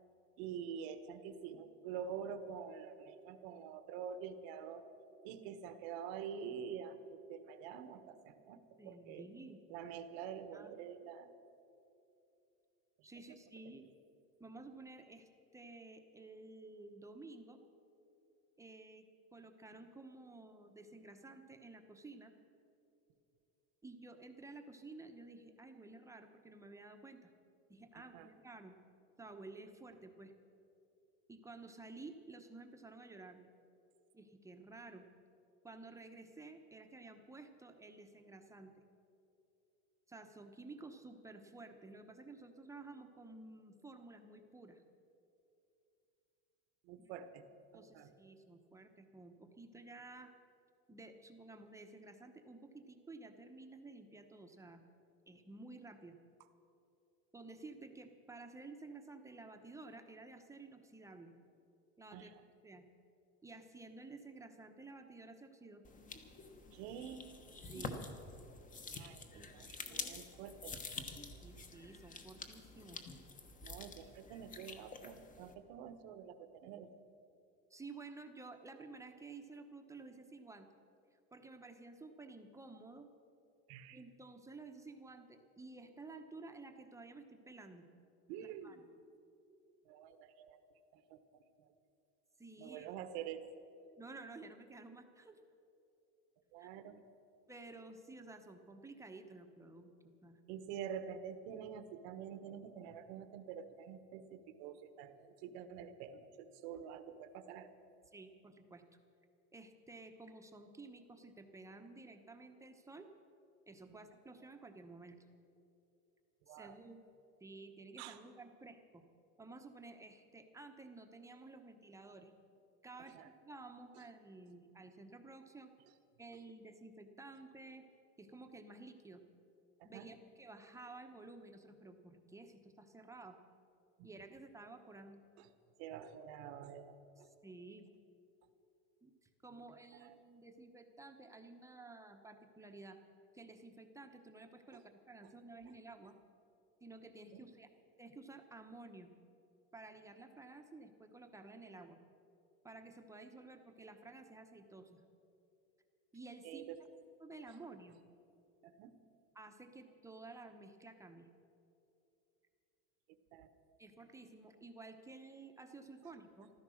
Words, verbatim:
y echan que sí, un cloro con, lo mezclan con otro limpiador y que se han quedado ahí desmayados hasta se han muerto, porque sí. La mezcla del hombre y la... Sí, sí, sí. Vamos a suponer, este, el domingo eh, colocaron como desengrasante en la cocina y yo entré a la cocina y yo dije, ay, huele raro porque no me había dado cuenta. Dije, ah, huele raro, o sea, huele fuerte, pues. Y cuando salí, los ojos empezaron a llorar. Y dije, qué raro. Cuando regresé, era que habían puesto el desengrasante. O sea, son químicos súper fuertes. Lo que pasa es que nosotros trabajamos con fórmulas muy puras. Muy fuertes. Entonces, ajá. Sí, son fuertes, con un poquito ya, de, supongamos, de desengrasante, un poquitico y ya terminas de limpiar todo. O sea, es muy rápido. Con decirte que para hacer el desengrasante la batidora era de acero inoxidable, la batidora industrial. Y haciendo el desengrasante la batidora se oxidó. ¿Qué? Sí. Ay, son fuertes. Sí, son fortísimos. No, siempre te me cuidado, no todo eso de las cuestiones de los... Sí, bueno, yo la primera vez que hice los productos los hice sin guantes, porque me parecían súper incómodos. Entonces lo hice sin guante y esta es la altura en la que todavía me estoy pelando las manos. No, imagínate. Sí. No vuelvas a hacer eso. No, no, no, ya no me quedaron más. Claro. Pero sí, o sea, son complicaditos los productos. ¿Sabes? Y si de repente tienen así también, tienen que tener alguna temperatura en específico, o si están en un sitio donde les pega mucho el sol o algo, puede pasar algo. Sí, por supuesto. Este, como son químicos, si te pegan directamente el sol, eso puede hacer explosión en cualquier momento. Wow. Según, sí, tiene que ser un lugar fresco. Vamos a suponer, este, antes no teníamos los ventiladores. Cada vez que entrábamos al, al centro de producción, el desinfectante, que es como que el más líquido, ajá, veíamos que bajaba el volumen y nosotros, pero ¿por qué? Si esto está cerrado. Y era que se estaba evaporando. Se evaporaba, ¿verdad? Sí. Como el desinfectante, hay una particularidad, que el desinfectante tú no le puedes colocar fragancia una vez en el agua, sino que tienes que usar, tienes que usar amonio para ligar la fragancia y después colocarla en el agua, para que se pueda disolver, porque la fragancia es aceitosa. Y el ciclo del amonio, ajá, hace que toda la mezcla cambie. Es fortísimo, igual que el ácido sulfónico.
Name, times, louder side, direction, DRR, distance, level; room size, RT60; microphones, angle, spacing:
voice 1, 0.4-4.9 5.2-8.6 8.8-9.2 9.7-11.3 13.0-13.1 28.1-28.3 46.8-47.4 47.7-48.1 62.1-62.3 66.7-67.3 67.7-68.1 68.9-70.8 73.6-76.9 83.7-84.0 88.3-88.8 89.9-91.2 91.6-91.7 92.6-93.4 96.5-97.0 100.5-107.7 116.5-116.8 118.0-118.2 123.1-123.3 129.8-130.1 134.0-134.1 135.4-135.5 135.8-137.3 139.9-140.1 144.7-144.8 145.2-145.3 147.3-147.4 156.4-156.8 158.6-158.9 163.3-163.5, right 8 dB, 85° right, 10 dB, 1.2 m, -47 dB
voice 2, 8.8-9.6 10.5-10.7 13.0-13.9 14.4-17.6 18.6-19.1 19.3-22.3 23.8-27.3 27.7-28.8 29.2-30.3 31.3-33.5 34.1-35.0 35.6-38.7 40.1-44.8 47.0-47.1 47.7-50.3 50.9-54.8 55.3-56.2 57.3-61.3 62.0-62.3 62.6-62.8 63.4-65.8 67.6-67.9 69.3-69.6 69.9-70.4 71.4-73.0 77.7-80.7 81.3-83.1 83.9-87.8 88.4-88.9 92.4-92.9 94.0-95.4 96.6-96.7 97.5-100.4 108.1-108.8 109.5-113.1 113.7-115.2 116.5-117.0 117.4-119.0 119.4-122.3 122.8-125.7 126.2-127.8 128.2-129.2 129.8-133.4 134.0-135.2 137.4-137.9 139.0-143.0 143.3-146.1 146.8-147.7 148.0-149.1 149.7-152.0 152.6-155.0 156.1-156.7 157.2-158.0 159.3-161.3 163.8-166.5, right 3 dB, 10° right, 5 dB, 0.9 m, -53 dB
sound 1, 65.8-75.5, left 4 dB, 25° left, 1.1 m, -48 dB
15.0 x 13.0 x 6.4 m, 2.7 s
cardioid pair, 145°, 31 cm